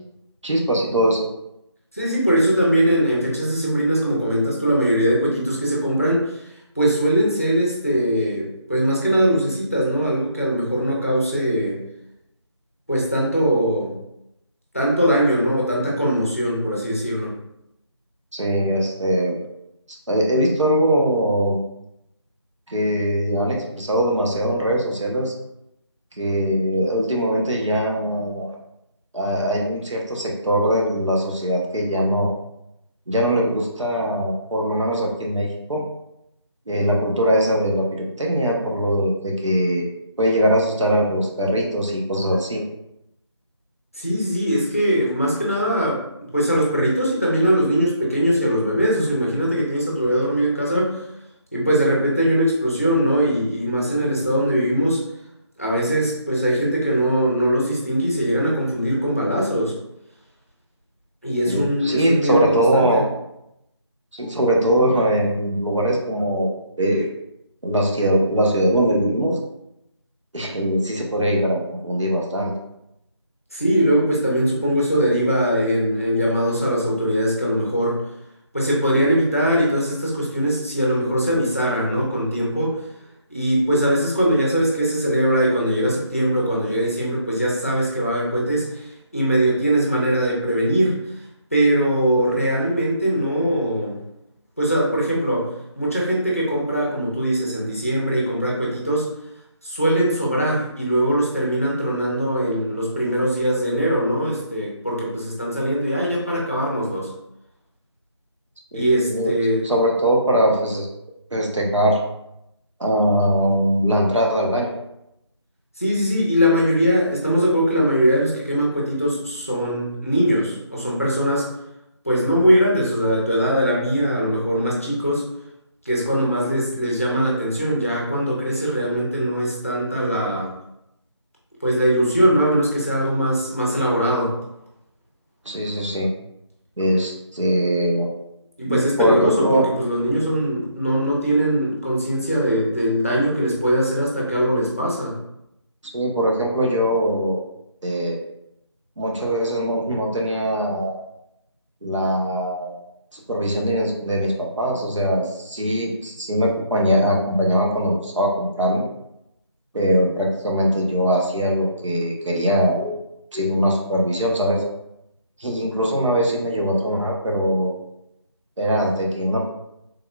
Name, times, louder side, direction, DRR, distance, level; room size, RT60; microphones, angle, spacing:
voice 1, 0.4-1.3 18.3-19.4 20.1-21.6 22.7-25.3 26.2-28.5 29.1-32.3 33.1-35.8 36.7-39.9 40.2-42.6 61.4-63.0 64.1-67.1 67.6-69.4 70.3-72.5 108.7-109.3 109.6-110.9 111.3-112.0 112.8-114.7 135.4-136.1 136.8-138.1 138.7-139.6 145.9-147.4 147.8-148.2 149.0-151.0 151.8-152.8 153.1-158.8 159.7-163.0 163.3-164.6 165.4-167.7 168.6-169.5, equal, 85° right, -1 dB, 0.8 m, -21 dB
voice 2, 1.9-6.4 6.7-11.8 12.9-13.9 14.7-17.3 43.9-51.0 51.5-55.0 55.6-59.7 61.2-63.1 73.5-78.0 78.5-82.8 83.3-91.0 91.5-94.0 94.6-99.1 99.6-107.1 108.7-109.6 115.8-121.5 122.0-125.3 125.9-130.5 131.6-134.4 138.6-145.2, equal, 30° left, -4 dB, 0.6 m, -21 dB
3.4 x 2.2 x 2.3 m, 0.84 s
figure-of-eight pair, 175°, 15 cm